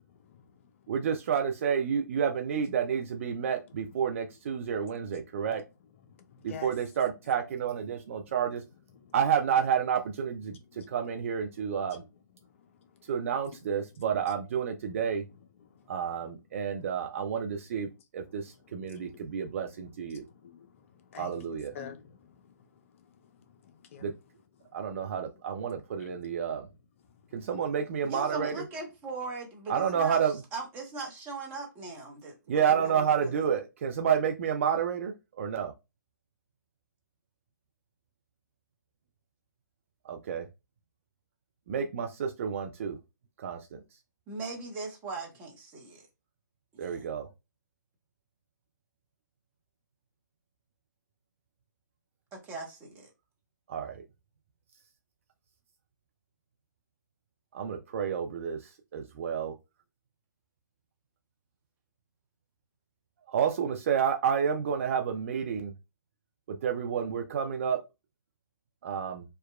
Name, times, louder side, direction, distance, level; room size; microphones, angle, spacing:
voice 1, 0.9-5.6 6.4-8.6 9.1-10.5 10.9-12.0 13.1-15.2 15.9-17.9 18.1-18.4 18.7-20.2 21.2-21.7 24.0-24.1 24.7-26.6 27.3-28.5 29.7-30.4 32.5-35.7 40.1-40.5 41.7-43.0 43.4-43.8 46.8-47.3 53.7-54.0 57.5-58.6 58.9-59.5 63.3-65.7 66.6-67.8 68.8-69.2, right 7 dB, 40° right, 0.3 m, -30 dB
voice 2, 6.1-6.8 8.0-8.1 8.9-9.1 10.7-10.9 11.7-12.1 12.4-12.7 15.6-16.0 16.8-17.3 18.3-22.4 22.9-24.1 24.7-24.8 26.0-26.1 27.3-27.5, left 7 dB, 40° left, 0.4 m, -51 dB
voice 3, 28.0-33.4 44.3-46.0 46.7-47.0 52.3-53.1, right 3 dB, 20° right, 0.8 m, -40 dB
2.7 x 2.2 x 2.2 m
figure-of-eight pair, 135°, 10 cm